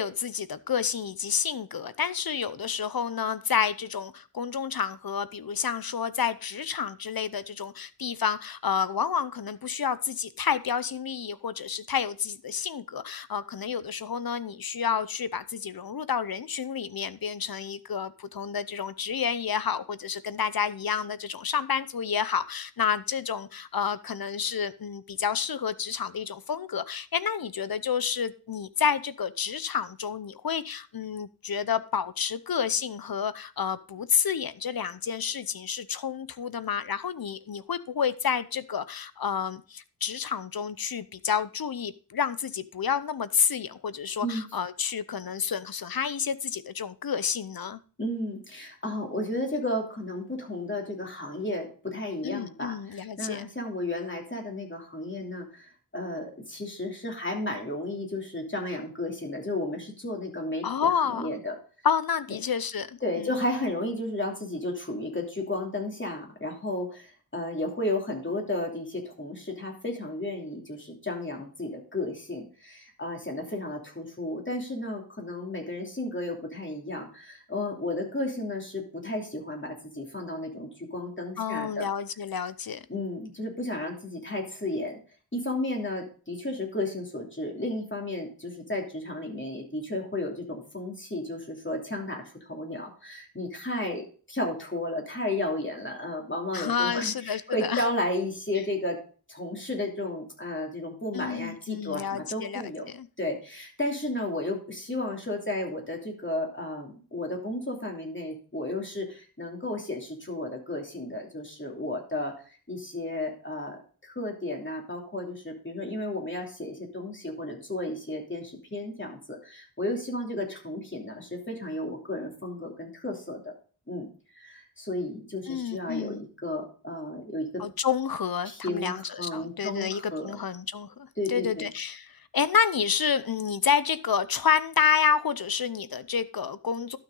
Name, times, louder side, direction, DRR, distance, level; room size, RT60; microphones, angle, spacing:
voice 1, 0.0-47.8 52.2-53.5 60.6-61.3 61.8-63.3 81.4-82.9 96.5-97.8 101.1-103.1 125.5-126.3 127.6-137.0, left 7 dB, 60° left, 15 dB, 0.7 m, -29 dB
voice 2, 48.0-60.6 61.1-61.6 63.0-81.9 82.9-85.0 85.3-92.2 92.5-99.0 99.3-102.9 103.2-112.3 112.7-123.5 123.9-124.1 124.3-127.6 128.4-130.3 131.2-131.6, left 1 dB, 30° left, 0 dB, 2.9 m, -33 dB
12.0 x 6.2 x 3.8 m, 0.39 s
wide cardioid pair, 75°, 40 cm